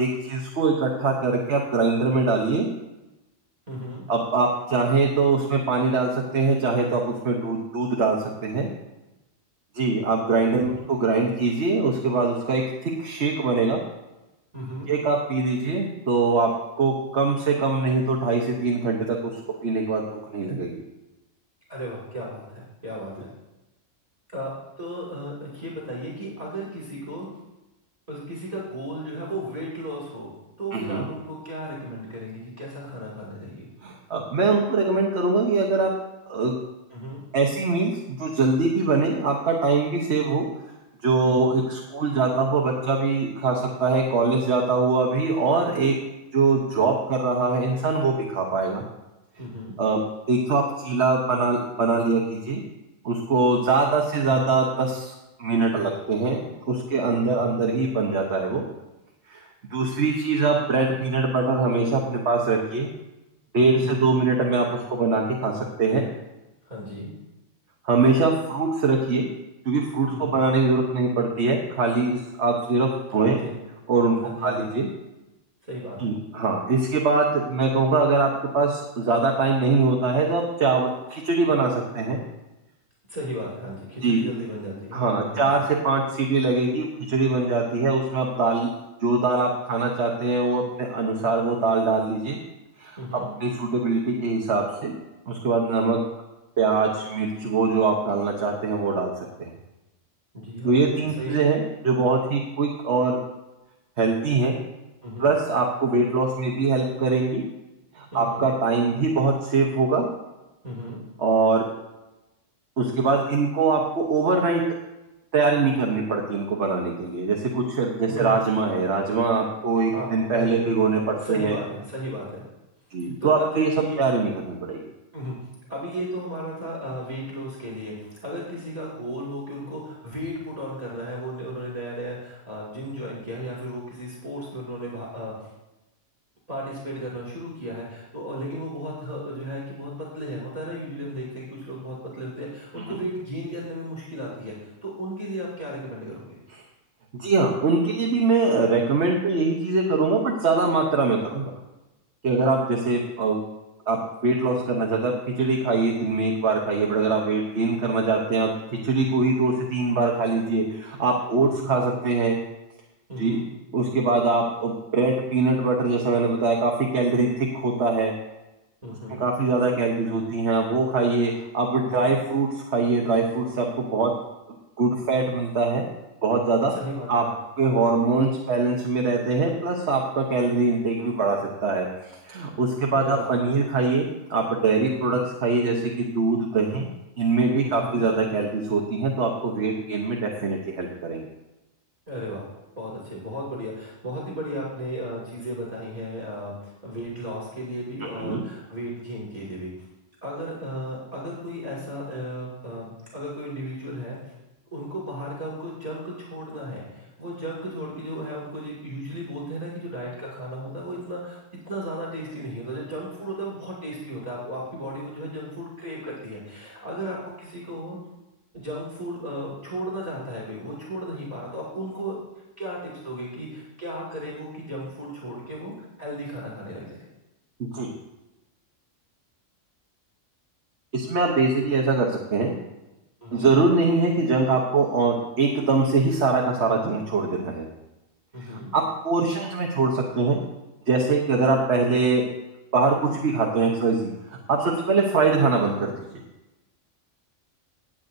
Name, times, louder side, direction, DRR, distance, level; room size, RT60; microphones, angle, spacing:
voice 1, 0.0-2.7 4.1-8.7 9.7-13.8 14.9-16.5 16.8-19.4 19.6-20.8 30.7-31.0 33.8-35.9 36.3-36.5 37.3-37.9 38.2-40.5 41.0-45.9 46.3-48.8 49.8-50.0 50.3-52.6 53.0-55.1 55.4-58.6 59.3-59.4 59.7-62.9 63.5-66.0 67.8-69.3 69.6-73.4 73.9-74.9 76.0-82.2 84.0-84.2 84.9-88.7 89.0-92.4 92.8-93.0 93.4-94.9 95.3-96.0 96.6-99.5 100.6-103.2 104.0-104.6 105.2-107.4 107.9-110.1 111.2-111.6 112.8-114.6 115.3-121.6 122.9-123.7 124.0-124.8 142.8-142.9 147.1-151.5 152.2-153.4 153.9-158.5 158.8-162.4 163.2-163.4 163.7-168.1 169.2-174.1 174.8-175.9 176.2-176.7 177.1-177.2 177.6-181.9 182.3-186.9 187.2-191.3 198.2-198.4 227.7-227.9 230.9-232.6 233.3-237.6 238.7-240.4 240.9-242.2 242.7-244.1 244.5-245.9, right 3 dB, 60° right, 0 dB, 1.4 m, -23 dB
voice 2, 3.7-4.0 10.6-10.8 14.5-14.9 21.7-23.3 24.3-27.3 28.1-30.3 30.6-33.7 36.9-37.2 41.2-41.6 49.4-49.8 54.3-54.6 57.2-57.6 63.8-64.1 66.6-67.1 70.1-70.4 73.1-73.6 74.2-74.7 75.6-76.1 83.1-85.5 93.0-93.3 100.3-101.3 105.0-105.3 108.1-108.4 110.6-111.0 118.1-118.5 119.9-120.1 120.3-120.6 121.2-122.4 123.2-124.0 125.1-125.4 125.7-135.5 136.5-146.4 159.0-159.2 161.4-161.8 163.1-163.5 168.8-169.3 171.8-172.1 176.7-177.3 182.9-183.3 184.9-185.2 187.6-188.0 192.1-192.5 192.8-199.7 200.2-204.3 204.7-218.0 218.5-222.2 222.6-227.0 233.2-233.5 238.3-238.7, equal, 30° right, -6 dB, 2.4 m, -34 dB
17.5 x 8.7 x 2.7 m, 0.99 s
omnidirectional pair, 1.3 m